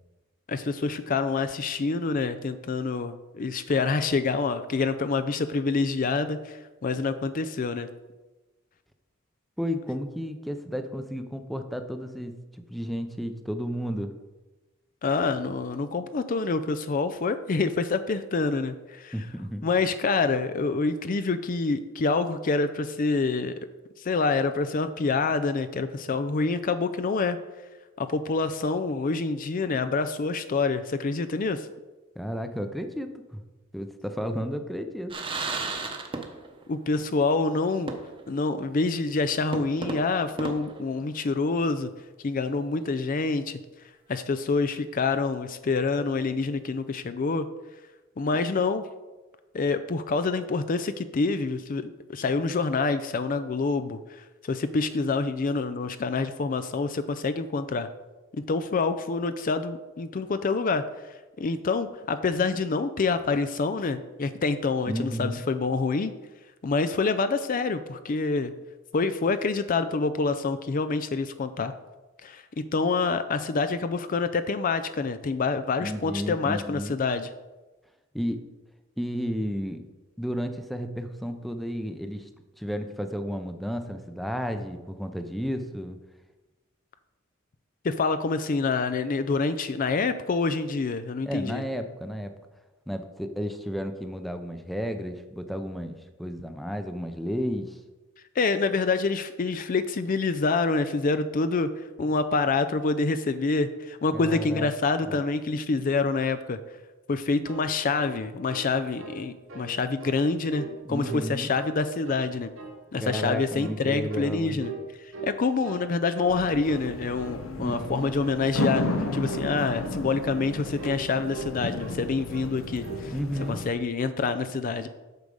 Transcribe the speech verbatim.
As pessoas ficaram lá assistindo, né, tentando esperar chegar uma, porque era uma vista privilegiada, mas não aconteceu, né? Foi como que, que a cidade conseguiu comportar todo esse tipo de gente aí, de todo mundo? Ah, não, não comportou, né? O pessoal foi, foi se apertando, né? Mas, cara, o, o incrível é que, que algo que era pra ser, sei lá, era pra ser uma piada, né? Que era pra ser algo ruim, acabou que não é. A população, hoje em dia, né, abraçou a história. Você acredita nisso? Caraca, eu acredito, pô. O que você tá falando, eu acredito. O pessoal não, não, em vez de de achar ruim, ah, foi um, um mentiroso que enganou muita gente, as pessoas ficaram esperando um alienígena que nunca chegou, mas não, é, por causa da importância que teve, isso saiu nos jornais, saiu na Globo, se você pesquisar hoje em dia no- nos canais de informação, você consegue encontrar. Então foi algo que foi noticiado em tudo quanto é lugar. Então, apesar de não ter a aparição, né? E até então a gente não sabe se Uhum. foi bom ou ruim, mas foi levado a sério, porque foi, foi acreditado pela população que realmente teria esse contato. Então a, a cidade acabou ficando até temática, né? Tem ba- vários pontos Entendi, temáticos na entendi. cidade. E, e durante essa repercussão toda aí, eles tiveram que fazer alguma mudança na cidade por conta disso? Você fala como assim, na, né, né, durante, na época ou hoje em dia? Eu não É, na entendi. época, na época. Na época eles tiveram que mudar algumas regras, botar algumas coisas a mais, algumas leis. É, na verdade eles, eles flexibilizaram, né? Fizeram todo um aparato para poder receber. Uma coisa que é engraçado Caraca. também que eles fizeram na época foi feito uma chave, uma chave, uma chave grande, né? Como se fosse a Uhum. chave da cidade, né? Essa chave ia Caraca, ser muito entregue para legal. alienígena. É como, na verdade, uma honraria, né? É um- uma forma de homenagear. Tipo assim, ah, simbolicamente você tem a chave da cidade, né? Você é bem-vindo aqui. Você Uhum. consegue entrar na cidade.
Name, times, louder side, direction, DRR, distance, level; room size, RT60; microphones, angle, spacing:
voice 1, 0.5-7.9 15.0-19.1 19.6-23.5 24.0-27.4 28.0-31.7 36.7-37.9 38.3-41.9 42.2-43.6 44.1-47.5 48.2-48.8 49.5-57.9 58.3-60.8 61.4-66.1 66.6-68.5 68.9-71.7 72.2-77.3 87.8-91.6 98.4-101.7 102.0-106.6 107.1-112.5 112.9-114.7 115.2-118.8 119.1-123.1 123.5-124.9, left 4 dB, 45° left, 11 dB, 0.4 m, -27 dB
voice 2, 9.6-12.4 12.7-14.1 19.1-19.7 32.2-33.4 33.7-35.6 64.9-65.4 75.8-77.0 78.1-78.4 79.0-79.8 80.2-82.3 82.6-86.0 91.3-92.3 92.9-97.8 104.1-104.7 105.0-105.2 110.8-111.5 113.0-114.6 117.6-118.1 123.1-123.6, equal, ahead, 7 dB, 0.6 m, -32 dB
sound 1, 35.1-36.7 37.0-37.1 37.9-38.4 38.8-38.9 39.5-41.5, right 3 dB, 25° right, 0.9 m, -35 dB
sound 2, 107.4-108.7 109.0-109.2 109.5-110.2 110.5-111.3 111.5-112.3 112.6-112.8 113.1-113.8 114.1-114.3 114.6-114.9 115.1-115.9 116.1-116.4 116.7-116.9 117.2-117.4 117.7-117.9 118.2-118.4 118.7-119.0 119.2-119.5 119.7-120.0 120.3-120.5 120.8-121.0 121.3-122.1 122.3-122.5 122.8-123.1 123.3-123.6, right 3 dB, 85° right, 2.4 m, -40 dB
sound 3, 116.3-123.7, left 2 dB, 80° left, 0.8 m, -33 dB
8.1 x 6.5 x 5.4 m, 1.1 s
head